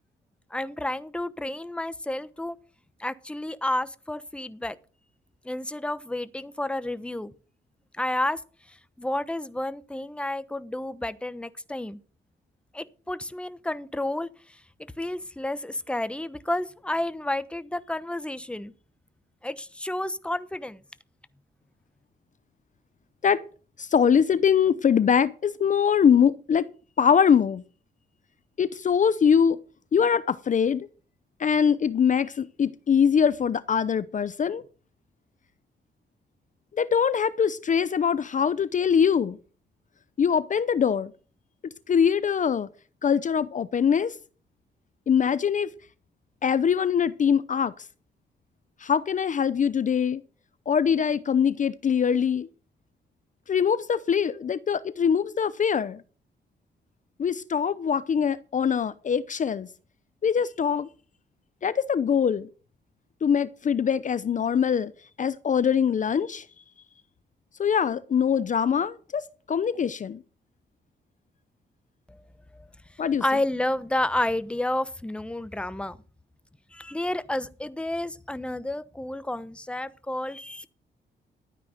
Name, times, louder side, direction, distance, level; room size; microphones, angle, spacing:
voice 1, 0.5-2.6 3.0-4.8 5.4-7.3 8.0-8.4 8.7-12.0 12.7-14.6 15.0-18.7 19.4-20.8 72.1-72.2 72.5-72.7 73.2-76.0 76.7-80.7, left 1 dB, 5° left, 1.0 m, -30 dB
voice 2, 23.8-26.7 27.0-27.6 28.6-29.6 29.9-30.9 31.4-34.6 36.7-39.4 40.2-41.1 41.9-42.7 43.0-44.1 45.1-45.7 46.4-47.7 48.8-50.2 50.7-52.5 53.5-56.0 57.2-59.7 60.2-60.9 61.6-62.5 63.2-64.9 65.2-66.4 67.6-70.2 73.0-73.2, left 7 dB, 45° left, 0.7 m, -23 dB
12.5 x 9.4 x 6.5 m
cardioid pair, 115°, 18 cm